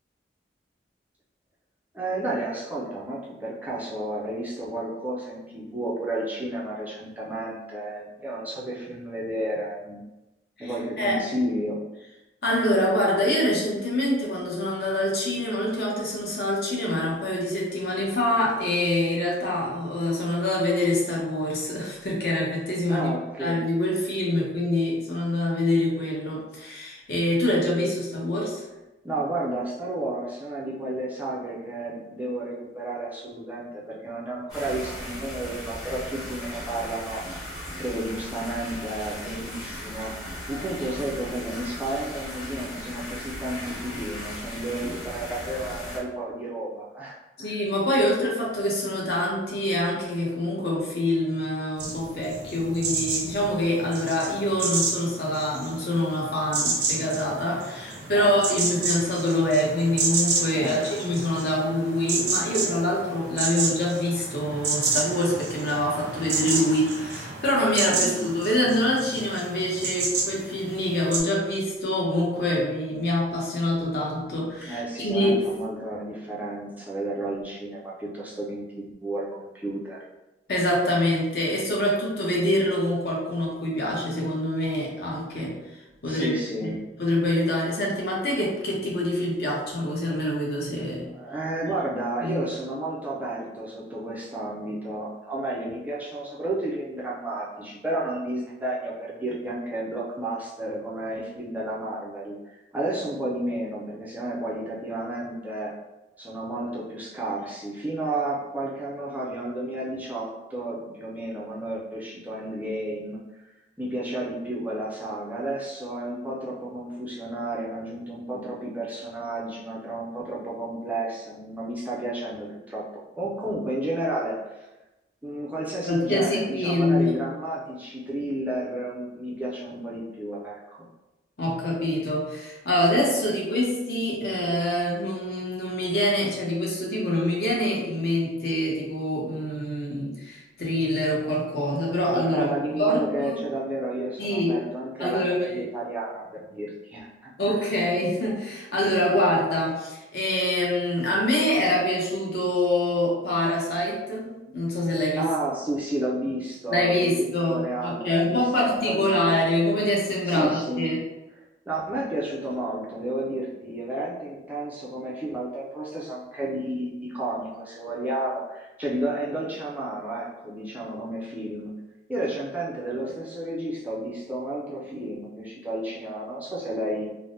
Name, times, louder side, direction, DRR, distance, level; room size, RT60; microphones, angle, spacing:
voice 1, 1.9-10.0 10.6-11.8 22.9-23.6 29.0-37.2 37.8-47.6 58.1-58.7 60.5-60.9 67.9-68.3 74.6-80.0 86.1-86.8 91.0-102.4 102.7-105.7 106.2-113.2 113.8-124.6 125.2-130.6 142.3-147.6 155.2-159.3 160.2-160.9 161.7-171.7 172.1-177.0, right 1 dB, 10° right, -6 dB, 0.4 m, -32 dB
voice 2, 12.4-23.1 23.4-28.6 47.4-75.4 80.5-85.5 86.0-91.1 92.2-92.4 125.9-127.1 131.4-143.4 144.2-144.5 145.0-145.7 147.4-155.3 156.7-161.0, left 1 dB, 65° left, -3 dB, 0.8 m, -25 dB
sound 1, 34.5-46.0, left 1 dB, 25° left, 0.9 m, -37 dB
sound 2, 51.8-71.2, right 3 dB, 75° right, 0.6 m, -30 dB
3.3 x 2.0 x 2.6 m, 1.0 s
head